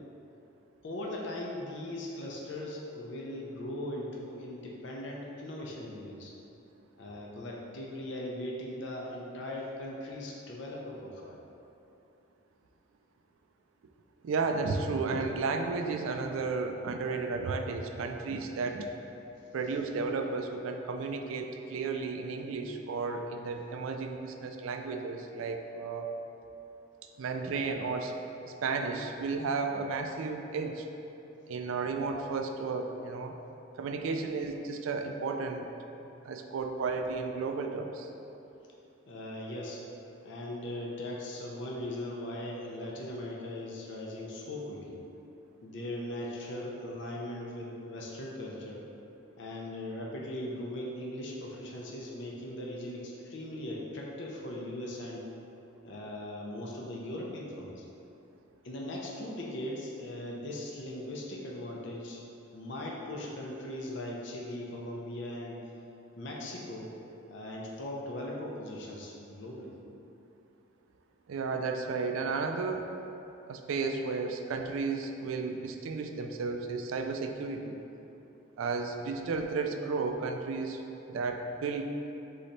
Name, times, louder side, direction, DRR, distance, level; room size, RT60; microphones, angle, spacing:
voice 1, 0.8-6.3 7.0-11.4 39.1-39.8 40.2-45.0 45.6-48.8 49.4-55.2 55.8-57.8 58.6-62.2 62.5-65.6 66.2-66.9 67.3-69.7, left 1 dB, 55° left, -3 dB, 0.5 m, -39 dB
voice 2, 14.2-18.9 19.5-26.1 27.2-28.1 28.4-30.9 31.5-33.3 33.8-35.7 36.2-38.1 71.3-72.9 73.5-77.8 78.6-80.8 81.1-81.9, right 4 dB, 75° right, 5 dB, 0.3 m, -33 dB
3.8 x 3.2 x 4.0 m, 2.9 s
head